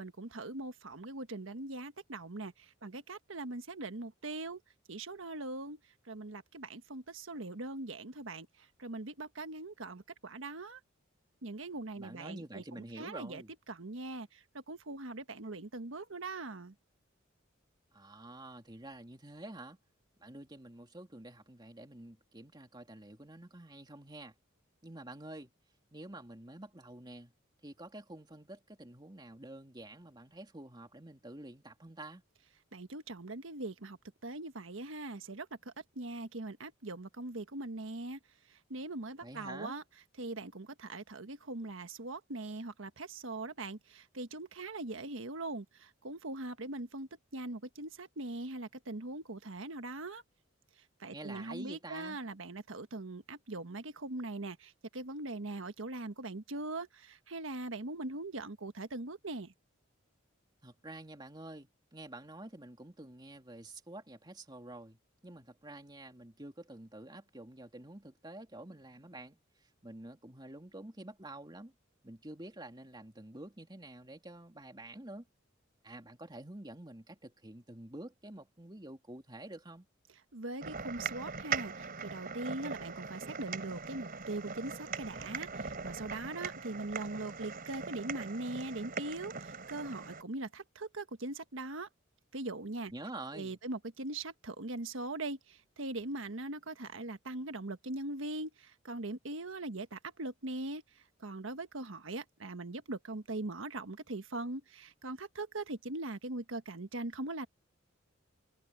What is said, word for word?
Mình cũng thử mô phỏng cái quy trình đánh giá tác động nè, bằng cái cách đó là mình xác định mục tiêu, chỉ số đo lường, rồi mình lập cái bảng phân tích số liệu đơn giản thôi bạn, rồi mình viết báo cáo ngắn gọn về kết quả đó. Những cái nguồn này nè Bạn nói bạn như vậy thì thì cũng mình hiểu khá là dễ rồi. tiếp cận nha, rồi cũng phù hợp để bạn luyện từng bước nữa đó. À, thì ra là như thế hả? Bạn đưa cho mình một số trường đại học như vậy để mình kiểm tra coi tài liệu của nó nó có hay không ha. Nhưng mà bạn ơi, nếu mà mình mới bắt đầu nè, thì có cái khung phân tích cái tình huống nào đơn giản mà bạn thấy phù hợp để mình tự luyện tập không ta? Bạn chú trọng đến cái việc mà học thực tế như vậy á ha, sẽ rất là có ích nha khi mình áp dụng vào công việc của mình nè. Nếu mà mới bắt Vậy đầu hả? á, thì bạn cũng có thể thử cái khung là SWOT nè hoặc là PESTLE đó bạn, vì chúng khá là dễ hiểu luôn, cũng phù hợp để mình phân tích nhanh một cái chính sách nè hay là cái tình huống cụ thể nào đó. Vậy Nghe thì mình lạ không dữ vậy biết ta? á, là bạn đã thử từng áp dụng mấy cái khung này nè cho cái vấn đề nào ở chỗ làm của bạn chưa? Hay là bạn muốn mình hướng dẫn cụ thể từng bước nè? Thật ra nha bạn ơi, nghe bạn nói thì mình cũng từng nghe về squat và pedal rồi. Nhưng mà thật ra nha, mình chưa có từng tự áp dụng vào tình huống thực tế ở chỗ mình làm á bạn. Mình á, cũng hơi lúng túng khi bắt đầu lắm. Mình chưa biết là nên làm từng bước như thế nào để cho bài bản nữa. À, bạn có thể hướng dẫn mình cách thực hiện từng bước với một ví dụ cụ thể được không? Với cái khung SWOT ha, thì đầu tiên á là bạn còn phải xác định được cái mục tiêu của chính sách cái đã. Rồi sau đó đó thì mình lần lượt liệt kê cái điểm mạnh nè, điểm yếu, cơ hội cũng như là thách thức á của chính sách đó. Ví dụ nha, Nhớ rồi. thì với một cái chính sách thưởng doanh số đi, thì điểm mạnh á, nó có thể là tăng cái động lực cho nhân viên, còn điểm yếu á, là dễ tạo áp lực nè. Còn đối với cơ hội á, là mình giúp được công ty mở rộng cái thị phần, còn thách thức á, thì chính là cái nguy cơ cạnh tranh không có lành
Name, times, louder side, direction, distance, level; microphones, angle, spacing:
voice 1, 0.0-4.6 4.9-5.8 6.1-8.5 8.8-10.8 11.4-13.4 13.7-16.7 32.7-34.0 34.2-38.2 38.7-39.8 40.2-50.2 51.0-59.5 80.3-91.9 92.3-92.9 93.3-100.8 101.2-107.5, right 2 dB, 75° right, 1.3 m, -41 dB
voice 2, 11.9-13.5 17.9-19.8 20.2-24.3 24.8-25.5 25.9-27.3 27.6-32.2 39.2-39.7 51.1-52.2 60.6-65.0 65.2-69.4 69.8-71.7 72.0-75.3 75.8-79.9 92.9-93.6, right 1 dB, 20° right, 2.8 m, -48 dB
sound 1, 80.6-90.2, right 5 dB, 45° right, 3.8 m, -41 dB
head